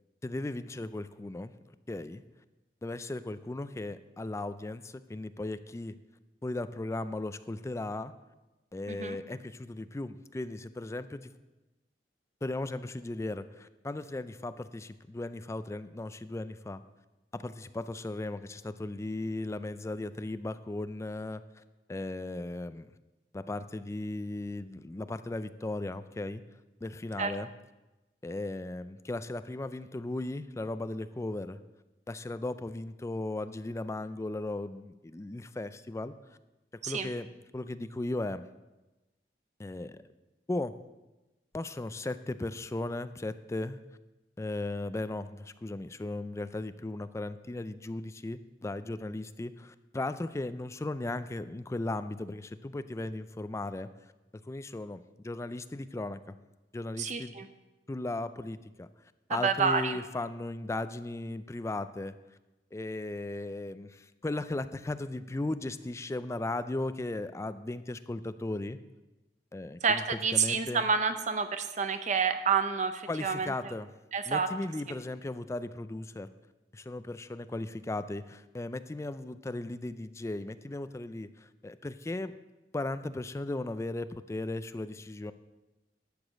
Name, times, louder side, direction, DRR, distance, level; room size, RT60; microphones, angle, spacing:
voice 1, 0.2-2.2 2.8-6.0 6.4-8.1 8.7-11.4 12.4-16.8 17.3-21.4 21.9-22.9 23.3-26.4 26.8-27.5 28.2-31.6 32.1-36.1 36.9-38.4 39.6-40.0 40.5-40.7 41.5-43.8 44.4-53.9 54.5-56.3 56.7-57.4 57.9-58.9 59.3-62.1 62.7-68.8 69.5-70.8 73.1-73.9 74.3-76.3 76.7-82.3 82.7-85.3, left 2 dB, 15° left, 12 dB, 0.4 m, -36 dB
voice 2, 57.0-57.5 59.3-60.0 69.8-73.7 74.1-74.5, right 5 dB, 45° right, 9 dB, 0.7 m, -29 dB
11.5 x 5.0 x 7.3 m, 1.1 s
head